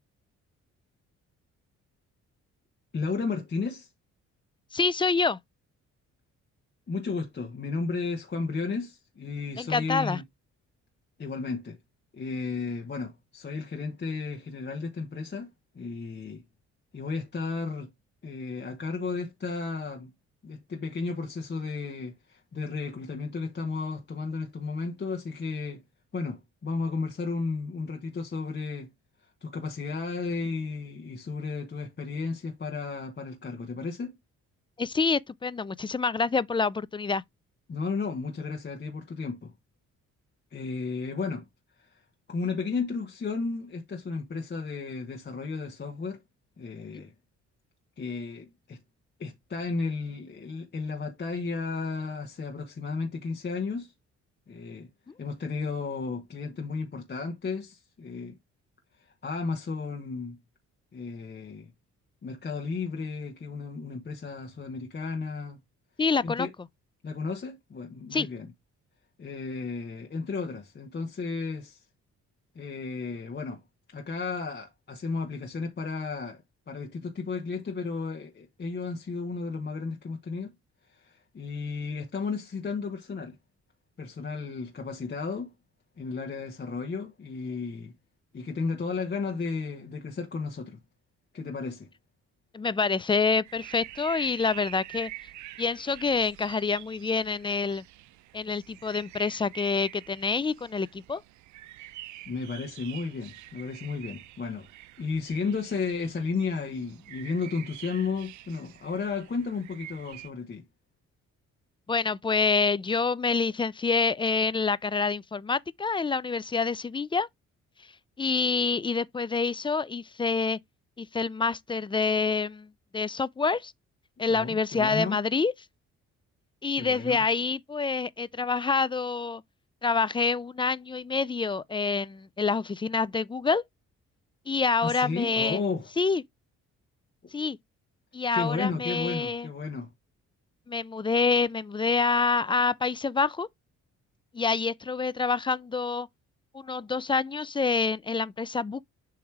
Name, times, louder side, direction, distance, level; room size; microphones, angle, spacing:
voice 1, 2.9-3.9 6.9-10.2 11.2-11.8 12.1-15.5 15.7-16.4 16.9-17.9 18.2-20.1 20.4-25.8 26.1-28.9 29.4-34.1 37.7-39.5 40.5-41.4 41.9-42.0 42.3-46.2 46.6-47.1 48.0-48.8 49.2-53.9 54.5-54.9 55.2-58.3 59.2-60.4 60.9-61.7 62.2-65.6 66.2-66.5 67.0-68.5 69.2-71.8 72.5-73.6 73.9-76.4 76.7-80.5 80.9-83.4 84.0-85.5 86.0-87.9 88.3-90.8 91.3-91.9 102.3-104.7 105.0-110.6 124.3-125.2 126.8-127.2 134.8-135.9 138.3-139.9, left 4 dB, 35° left, 1.1 m, -33 dB
voice 2, 4.7-5.4 9.6-10.2 34.8-37.2 46.9-47.0 66.0-66.5 68.1-68.3 92.5-95.1 95.6-97.8 98.3-101.2 111.9-117.3 118.2-120.6 121.0-122.7 122.9-123.7 124.2-125.5 126.6-129.4 129.8-133.6 134.5-135.6 136.0-136.2 137.3-137.6 138.1-139.5 140.7-143.5 144.3-146.1 146.5-148.8, left 4 dB, 15° left, 0.3 m, -27 dB
sound 1, 93.4-110.3, right 15 dB, 70° right, 0.5 m, -47 dB
7.1 x 3.1 x 4.6 m
cardioid pair, 90°, 30 cm